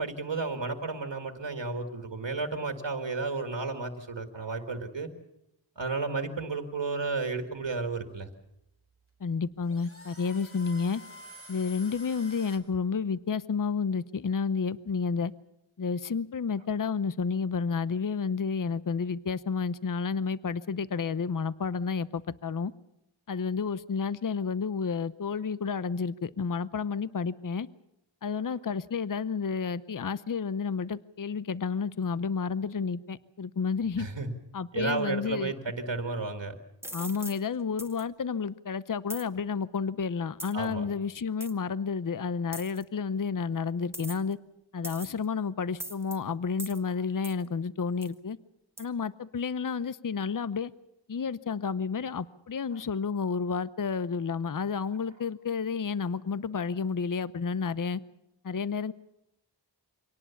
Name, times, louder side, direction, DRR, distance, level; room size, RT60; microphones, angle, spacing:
voice 1, 0.0-5.1 5.8-8.3 34.0-34.3 34.7-36.5 40.5-40.9 52.7-52.8, right 3 dB, 70° right, 5 dB, 2.0 m, -32 dB
sound 1, 8.3-12.6, left 2 dB, 30° left, 4.6 m, -49 dB
voice 2, 9.2-11.0 11.5-15.3 15.8-22.7 23.3-27.7 28.2-34.1 34.5-35.5 36.9-44.4 44.7-48.4 48.8-50.7 51.1-58.0 58.4-58.9, left 5 dB, 45° left, 16 dB, 0.7 m, -31 dB
sound 2, 36.8-37.4 37.8-38.0 39.1-39.3 40.4-40.6 41.4-41.5 42.5-42.8 43.9-44.3 44.8-45.2 45.8-46.2 46.6-46.8 47.2-47.4 48.0-48.1 48.8-48.9, right 1 dB, 5° right, 2.1 m, -40 dB
24.5 x 18.5 x 7.1 m, 0.83 s
wide cardioid pair, 45°, 46 cm